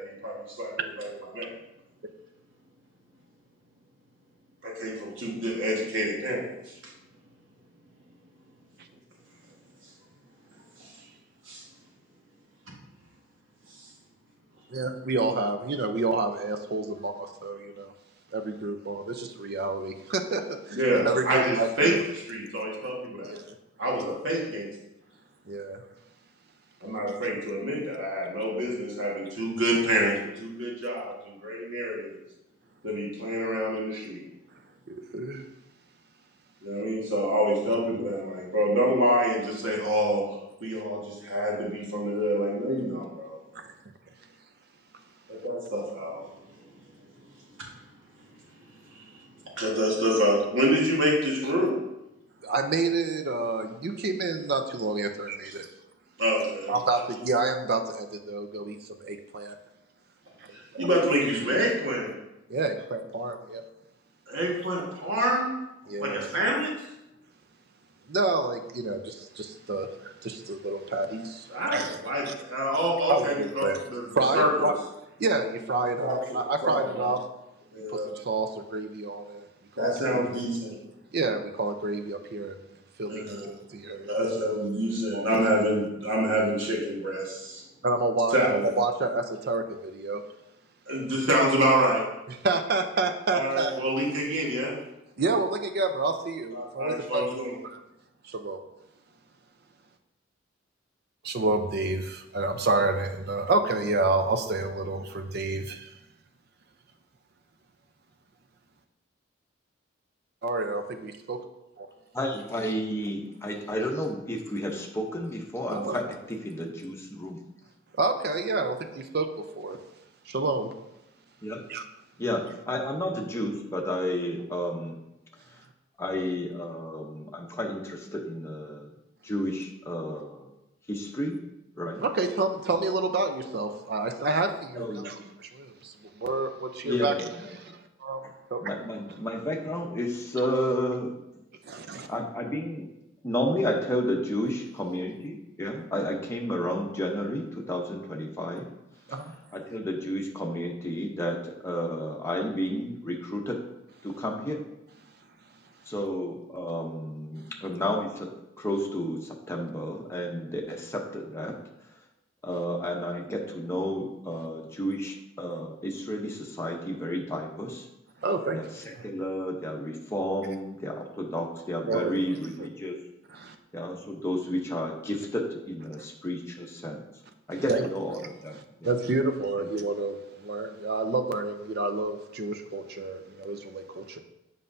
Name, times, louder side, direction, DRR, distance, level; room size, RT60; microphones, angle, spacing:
voice 1, 0.0-1.5 4.6-6.9 10.8-10.9 11.4-11.6 13.8-13.9 20.7-21.9 22.3-23.3 23.8-24.7 26.8-32.2 32.8-34.2 36.6-40.2 40.6-43.4 45.3-46.3 48.9-49.0 49.6-51.7 55.5-55.6 56.2-56.8 60.5-62.1 64.3-65.5 66.0-66.9 71.5-74.0 74.3-74.7 76.0-77.1 77.7-78.1 79.8-80.8 83.1-83.5 84.0-87.6 88.3-88.7 90.9-92.0 93.3-94.7 96.5-97.5, equal, 90° right, -2 dB, 1.5 m, -27 dB
voice 2, 14.7-17.9 18.3-20.8 21.0-22.0 23.2-23.5 23.9-24.0 25.5-25.8 34.9-35.4 43.5-43.7 52.4-55.7 56.7-59.6 60.7-60.9 62.5-63.6 64.4-64.5 65.9-66.3 68.1-72.0 72.2-72.3 72.7-72.8 73.1-73.8 74.1-74.7 75.2-77.2 77.9-79.5 79.8-80.2 81.1-82.6 83.0-84.2 85.1-85.3 87.8-88.3 88.6-90.2 92.3-93.8 95.2-97.2 97.6-97.8 98.2-98.6 101.2-105.9 110.4-111.4 111.8-111.9 115.7-116.1 118.0-119.8 120.3-120.7 121.7-121.9 132.0-137.1 137.5-138.2 138.5-138.6 141.6-142.1 149.1-149.3 168.2-169.0 171.9-172.1 173.3-173.5 176.0-176.1 177.7-177.8 178.8-184.2, right 3 dB, 55° right, 8 dB, 0.6 m, -29 dB
voice 3, 112.1-117.4 121.4-121.6 122.2-125.0 126.0-128.9 129.2-130.5 130.9-131.3 131.8-132.0 134.8-135.1 136.8-137.5 138.6-141.1 142.1-142.9 143.2-148.6 149.1-149.2 149.5-153.6 154.0-154.6 155.9-158.3 158.6-161.6 162.4-167.9 168.5-173.0 173.7-177.0 177.5-179.0 179.6-179.7, equal, 15° left, 1 dB, 0.8 m, -32 dB
7.5 x 5.5 x 2.6 m, 0.89 s
head